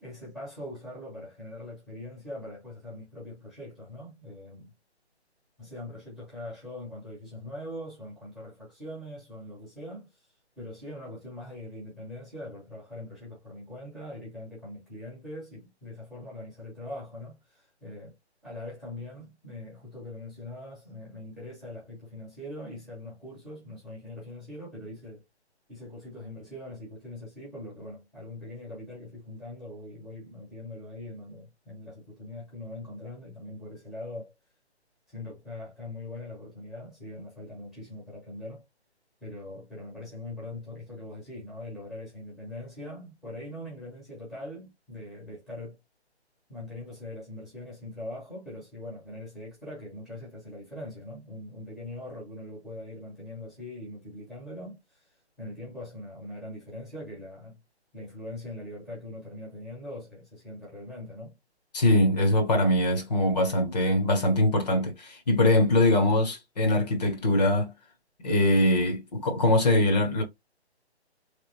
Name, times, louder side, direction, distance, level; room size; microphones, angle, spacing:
voice 1, 0.0-4.7 5.6-10.2 10.6-18.1 18.4-25.2 25.7-34.3 35.1-38.6 39.2-45.8 46.5-55.0 55.4-57.6 57.9-61.4, left 1 dB, ahead, 1.1 m, -42 dB
voice 2, 61.7-67.7 68.2-70.2, left 1 dB, 35° left, 1.2 m, -22 dB
3.4 x 3.4 x 3.2 m
figure-of-eight pair, 145°, 34 cm